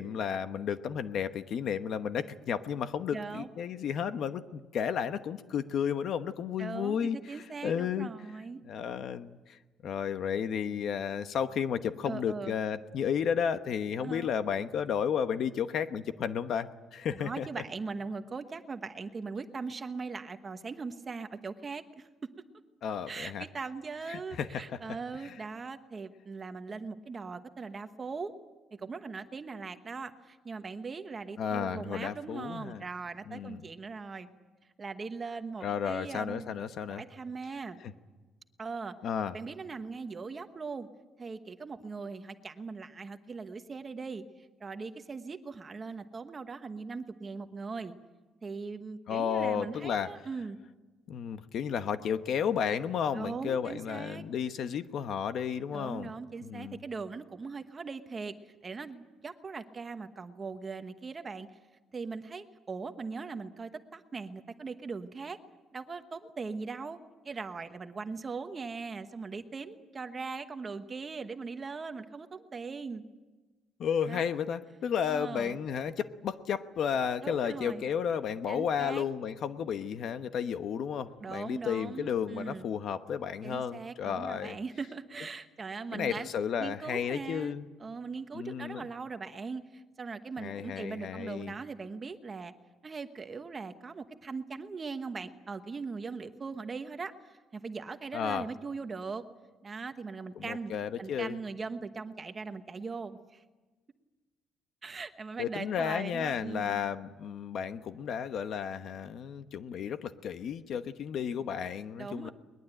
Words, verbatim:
là mình được tấm hình đẹp thì kỷ niệm là mình đã cực nhọc nhưng mà không được cái Đúng. cái gì hết, mà nó kể lại nó cũng cười cười mà, đúng hông? Nó cũng vui Đúng, chính vui. xác, chính xác, đúng Ừ, rồi. ờ, rồi vậy thì, à, sau khi mà chụp Ừ, không được, ừ. ờ, như ý đó đó, thì À hông biết há. là bạn có đổi qua bạn đi chỗ khác bạn chụp hình hông ta? Có chứ bạn, mình là một người cố chấp mà bạn, thì mình quyết tâm săn mây lại vào sáng hôm sau ở chỗ khác. Ờ, vậy hả? Quyết tâm chứ. Ừ, đó, thì là mình lên một cái đồi có tên là Đa Phú, thì cũng rất là nổi tiếng Đà Lạt đó. Nhưng mà bạn biết là đi theo À, Google đồi Đa Maps, đúng Phú hông? ha. Rồi, nói tới câu Ừm. chuyện nữa rồi, là đi lên một Rồi, rồi, cái, sao nữa, ưm, sao nữa, sao nữa? bãi tha ma. Ờ, thì bạn biết nó À. nằm ngay giữa dốc luôn, thì, kiểu, có một người thì họ chặn mình lại, họ kêu là "Gửi xe ở đây đi." Rồi đi cái xe Jeep của họ lên là tốn đâu đó hình như năm chục ngàn một người. Thì, kiểu như là, Ồ, mình tức thấy nó là, ừm. ừm, kiểu như là, họ chịu kéo bạn, đúng hông? Bạn Đúng, kêu chính bạn là xác. đi xe Jeep của họ đi, đúng Đúng, hông? đúng, chính xác. Thì Ừm. cái đường đó nó cũng hơi khó đi thiệt, tại nó dốc rất là cao mà còn gồ ghề này kia đó bạn. Thì mình thấy, ủa, mình nhớ là mình coi TikTok nè, người ta có đi cái đường khác, đâu có tốn tiền gì đâu. Cái rồi là mình khoanh xuống nha, xong mình đi tím cho ra cái con đường kia để mình đi lên, mình không có tốn tiền. Ừ, Đó. hay vậy ta! Tức là Ờ. bạn hả, chấp bất chấp là cái Đúng lời chèo rồi, kéo đó, bạn bỏ chính qua xác. luôn, bạn không có bị hả, người ta dụ, đúng hông? Bạn đi Đúng, tìm cái đúng, đường mà nó ừm. phù hợp với bạn Chính hơn. xác, đúng rồi Trời! bạn. Cái Trời ơi, cái mình này thực đã sự nghiên là cứu hay đấy mà, chứ. ừ, mình nghiên cứu trước đó Ừm, rất là nó lâu rồi bạn. Xong rồi cái mình Hay, cũng tìm hay, ra được con đường đó, hay. thì bạn biết là nó theo kiểu là có một cái thanh chắn ngang hông bạn? Ờ, kiểu như, người dân địa phương họ đi thôi đó, là phải dỡ cây đó lên thì mới Ờ. chui vô được. Đó, thì mình ngồi mình Cũng ô canh, kê đó mình chứ. canh người dân từ trong chạy ra là mình chạy vô. Là mình phải Vậy đợi tính ra á thời nữa, nha, ừm. là, ừm, bạn cũng đã, gọi là hả, chuẩn bị rất là kỹ cho cái chuyến đi của bạn. Nói chung Đúng. là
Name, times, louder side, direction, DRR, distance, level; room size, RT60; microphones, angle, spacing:
voice 1, 0.0-7.4 7.6-8.1 8.6-17.5 22.8-23.4 24.1-24.6 25.3-25.4 31.4-32.8 33.3-33.6 35.6-37.0 39.0-39.3 49.1-50.1 51.1-56.1 56.4-56.8 73.8-84.6 85.9-87.7 88.3-88.9 90.4-91.5 98.1-98.4 100.4-101.4 105.4-112.3, left 7 dB, 50° left, 10 dB, 1.0 m, -33 dB
voice 2, 3.1-3.5 6.6-8.6 12.0-12.5 14.0-14.3 17.1-22.1 23.1-28.3 28.8-34.3 34.8-36.5 36.9-37.8 38.6-39.0 39.3-40.9 41.2-48.0 48.4-50.6 53.1-54.2 55.7-58.3 58.6-61.5 61.9-65.4 65.7-67.0 67.2-73.0 74.1-74.2 75.1-75.6 77.2-77.8 78.5-79.0 81.2-82.7 83.4-86.3 86.6-87.5 87.8-92.5 92.8-99.2 99.6-100.7 101.0-103.4 104.8-106.8 112.0-112.3, right 4 dB, 20° right, 8 dB, 1.1 m, -40 dB
22.0 x 21.0 x 9.1 m, 1.2 s
cardioid pair, 175°, 0 cm